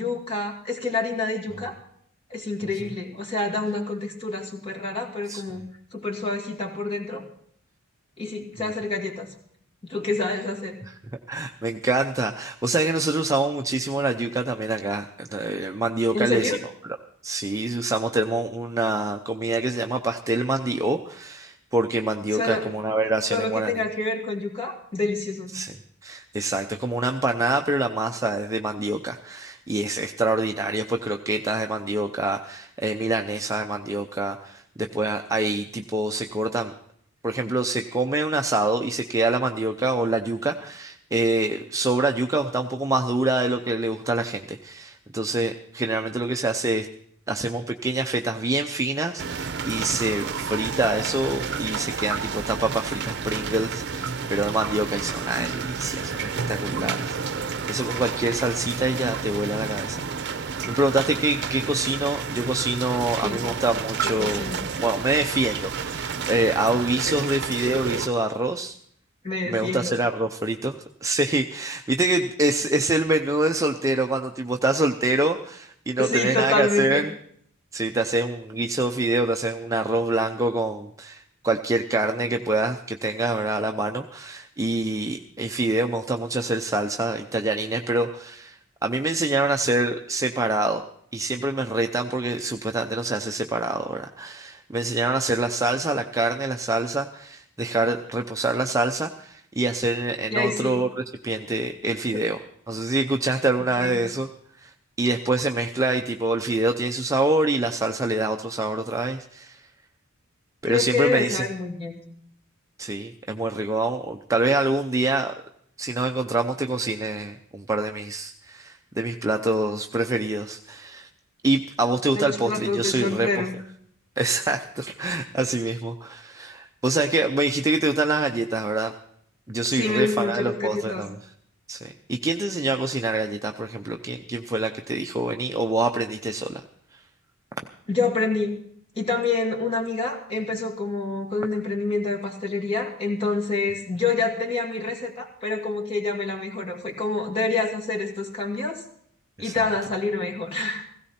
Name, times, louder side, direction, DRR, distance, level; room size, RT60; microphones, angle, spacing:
voice 1, 0.0-1.8 2.3-5.6 5.9-7.2 8.2-9.3 9.8-10.8 16.1-16.6 22.3-22.7 23.3-25.5 63.2-63.4 64.0-64.7 69.2-70.0 76.0-77.0 100.3-100.8 103.8-104.0 110.7-112.0 122.1-123.5 129.7-131.0 137.9-138.6 139.0-148.8 149.4-150.8, left 3 dB, 25° left, 1 dB, 2.5 m, -27 dB
voice 2, 11.3-16.5 17.2-23.7 25.5-25.7 26.0-36.7 37.2-46.9 47.3-64.4 64.8-68.8 69.5-77.1 77.7-90.8 91.1-102.4 102.7-104.3 104.6-104.7 105.0-109.6 110.6-111.4 112.8-115.3 115.8-121.1 121.4-123.4 124.2-128.9 129.5-131.1 131.7-136.6 149.4-149.5, right 2 dB, 15° right, 4 dB, 0.6 m, -25 dB
sound 1, 49.2-68.1, right 5 dB, 55° right, 0.7 m, -30 dB
17.0 x 16.0 x 4.3 m, 0.65 s
head